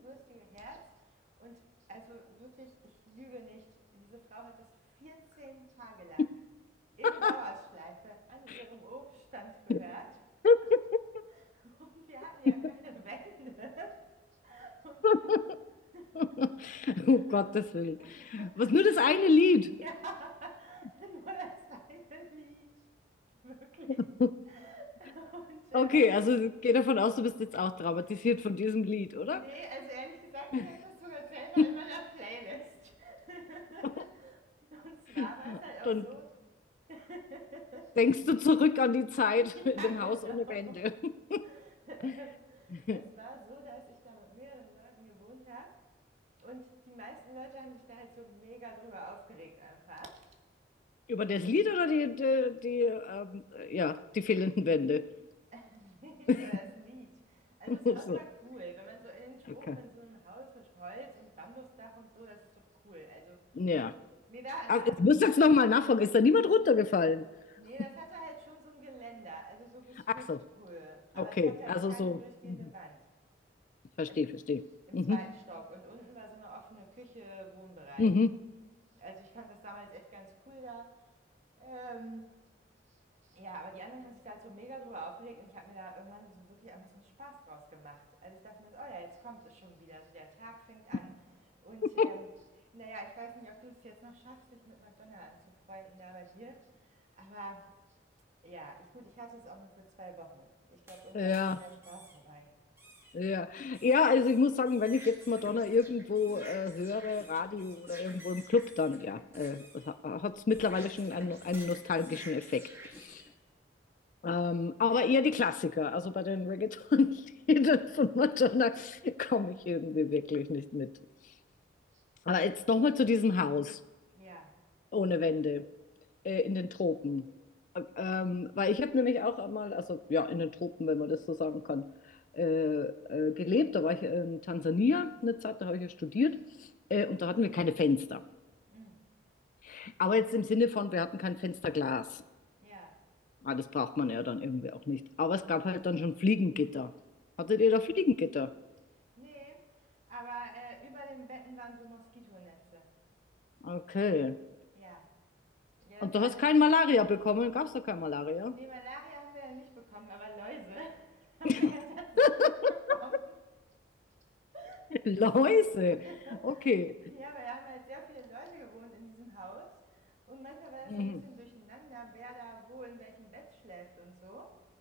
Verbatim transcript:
lustige Herz. Und also wirklich, ich lüge nicht, diese Frau hat das vierzehn Tage lang in Dauerschleife an ihrem Obststand gehört. Und wir hatten ja keine Wände. Oh Gottes Willen. Was, nur das eine Lied? Ja, nur das eine Lied. Wirklich. Okay, also ich gehe davon aus, du bist jetzt auch traumatisiert von diesem Lied, oder? Nee, also ehrlich gesagt, ich habe das sogar selber in meiner Playlist. Und zwar war es halt auch und so. Denkst du zurück an die Zeit in dem Haus ohne Wände? Es war so, dass ich da mit mehreren Leuten gewohnt habe und die meisten Leute haben sich da halt so mega drüber aufgeregt einfach. Über das Lied oder die, die, die, ähm, ja, die fehlenden Wände? Das Lied. Also es war so cool, wenn man so in den Tropen in so einem Haus mit Holz und Bambusdach und so, das ist doch cool. Also, ja. Nee, da, also, jetzt musst du jetzt nochmal nachfragen, ist da niemand runtergefallen? Nee, das hatte halt schon so ein Geländer, also so richtig Ach so. Cool. Aber okay, also so. Verstehe, verstehe. Im mhm. zweiten Stock und unten war so eine offene Küche, Wohnbereich. Mhm. Also ich fand das damals echt ganz cool da. Ähm, Ja, aber die anderen haben sich da so mega drüber aufgeregt und ich habe mir da irgendwann so wirklich ein bisschen Spaß draus gemacht. Also ich dachte mir, oh ja, jetzt kommt es schon wieder, also der Tag fängt an. Und ähm, naja, ich weiß nicht, ob du es jetzt noch schaffst, dich mit Madonna anzufreunden da bei dir. Aber ja, ich, gut, ich hatte es auch nur für zwei Wochen. Ich glaube, das ja. ist Spaß dabei. Ja. ja, also ich muss sagen, wenn ich jetzt Madonna irgendwo äh, höre, Radio oder irgendwo im Club, dann ja, äh, hat es mittlerweile schon einen, einen nostalgischen Effekt. Ähm, aber eher die Klassiker, also bei den Reggaeton-Liedern von Madonna komme ich irgendwie wirklich nicht mit. Aber jetzt nochmal zu diesem Haus, ja. ohne Wände, äh, in den Tropen. Ähm, weil ich habe nämlich auch einmal, also ja, in den Tropen, wenn man das so sagen kann, äh, äh, gelebt. Da war ich in Tansania eine Zeit, da habe ich ja studiert äh, und da hatten wir keine Fenster. Mhm. Aber jetzt im Sinne von, wir hatten kein Fensterglas. Ah, das braucht man ja dann irgendwie auch nicht. Aber es gab halt dann schon Fliegengitter. Hattet ihr da Fliegengitter? Nee, aber äh, über den Betten waren so Moskitonetze. Okay. Ja. ja Und du hast kein Malaria bekommen? Gab es da kein Malaria? Nee, Malaria haben wir ja nicht bekommen, aber Läuse. Läuse? Okay. Ja, aber wir haben halt sehr viele Leute gewohnt in diesem Haus. Und manchmal war das mhm. ein bisschen durcheinander, wer da wo in welchem Bett schläft und so.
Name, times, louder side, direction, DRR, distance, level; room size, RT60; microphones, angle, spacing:
voice 1, 0.0-6.3 7.0-10.1 11.3-14.1 14.4-15.3 15.9-16.2 17.1-17.4 18.0-18.8 19.6-22.8 23.4-24.0 24.5-26.1 28.0-28.1 29.2-36.3 36.9-38.1 39.4-40.9 41.4-45.8 46.4-50.3 55.5-63.5 64.3-65.0 67.6-73.1 74.1-74.3 74.9-78.2 78.9-81.0 81.6-82.4 82.9-91.2 91.5-92.3 92.6-97.7 98.4-102.6 121.9-122.0 124.1-124.5 138.7-139.1 142.6-143.0 147.4-147.9 149.2-153.0 154.7-155.1 155.8-156.4 158.4-163.3 164.5-164.9 165.2-165.4 165.9-166.7 167.1-174.6, right 2 dB, 40° right, 3 dB, 1.6 m, -48 dB
voice 2, 7.0-7.4 9.7-9.8 10.4-10.8 15.0-15.6 16.2-18.0 18.3-19.7 24.2-24.3 25.7-29.4 30.5-30.6 31.6-31.7 35.2-35.6 35.9-36.0 38.0-41.5 42.0-42.1 42.7-43.0 51.1-55.1 56.3-56.4 57.7-58.2 59.7-59.8 63.6-63.9 64.7-67.3 70.3-70.4 71.2-72.2 72.5-72.7 74.0-74.6 74.9-75.2 78.0-78.3 92.0-92.1 101.1-101.6 103.1-112.7 113.0-113.2 114.2-120.9 122.3-123.8 124.9-125.6 126.2-127.3 127.7-131.9 132.3-136.4 136.9-138.2 139.6-142.2 143.4-146.9 147.4-148.5 153.6-154.4 156.0-158.5 161.4-161.7 162.2-162.7 165.1-166.0 166.4-166.9 170.9-171.2, left 4 dB, 45° left, 15 dB, 0.3 m, -28 dB
sound 1, 100.9-102.2 102.8-103.2 103.7-113.3, right 1 dB, 15° right, 1.4 m, -52 dB
18.0 x 9.6 x 4.1 m, 1.2 s
head